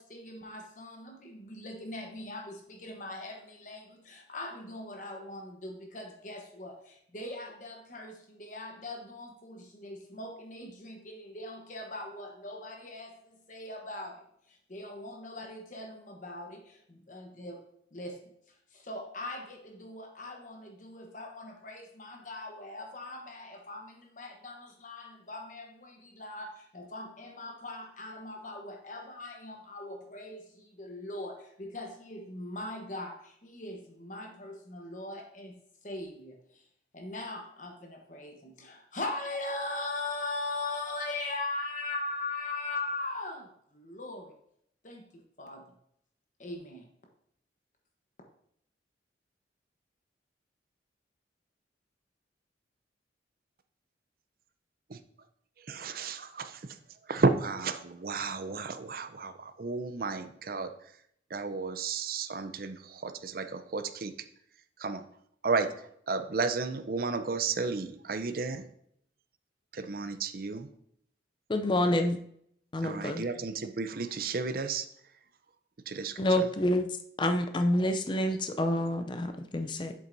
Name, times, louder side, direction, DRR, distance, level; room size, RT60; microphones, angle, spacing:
voice 1, 0.0-13.1 13.5-14.2 14.7-17.6 17.9-18.2 18.7-35.6 35.8-36.3 36.9-44.3 44.8-45.0 45.4-45.6 46.4-46.8, left 2 dB, 45° left, 2 dB, 1.0 m, -40 dB
voice 2, 55.7-56.5 57.1-60.7 61.3-64.1 64.8-65.0 65.4-65.7 66.1-68.6 69.7-70.7 72.8-74.9 75.9-76.1, right 4 dB, 50° right, 9 dB, 0.5 m, -32 dB
voice 3, 71.5-72.2 72.7-73.2 76.2-76.9 77.2-79.9, left 1 dB, 25° left, 7 dB, 0.4 m, -28 dB
8.2 x 7.4 x 2.6 m, 0.69 s
head